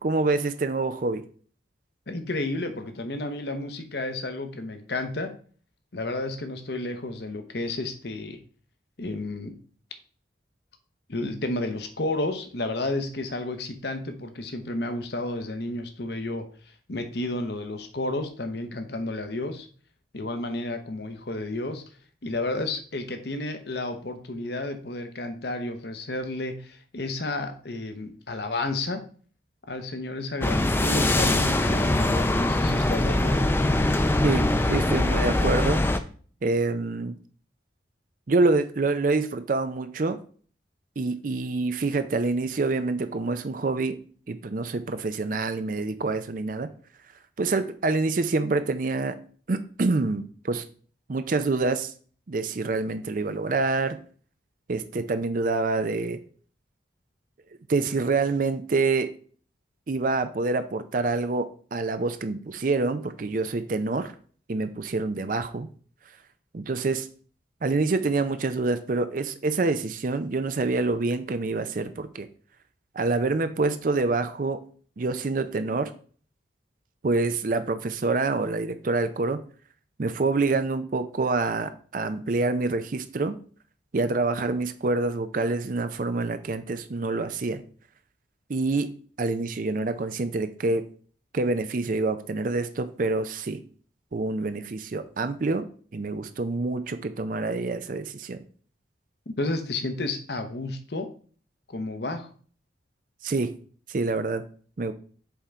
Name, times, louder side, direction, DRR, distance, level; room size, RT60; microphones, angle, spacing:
voice 1, 0.0-1.2 34.2-35.8 36.4-37.2 38.3-40.2 41.0-44.0 44.3-46.7 47.4-49.2 49.5-50.6 51.1-51.9 52.3-54.0 54.7-56.2 57.7-59.1 59.9-64.1 64.5-65.7 66.5-67.1 67.6-72.3 72.9-74.6 75.0-75.9 77.0-79.4 80.0-83.4 83.9-87.6 88.5-88.9 89.2-90.9 91.3-93.6 94.1-98.4 103.2-103.5 103.9-104.4 104.8-104.9, right 3 dB, 45° right, 10 dB, 0.5 m, -26 dB
voice 2, 2.1-5.3 5.9-8.4 9.0-9.5 11.1-16.5 16.9-19.7 20.1-21.8 22.2-29.0 29.7-33.4 99.4-101.1 101.7-102.3, left 2 dB, 60° left, 7 dB, 0.9 m, -31 dB
sound 1, 30.4-36.0, left 1 dB, 10° left, 0.4 m, -22 dB
7.0 x 3.8 x 4.5 m, 0.44 s
head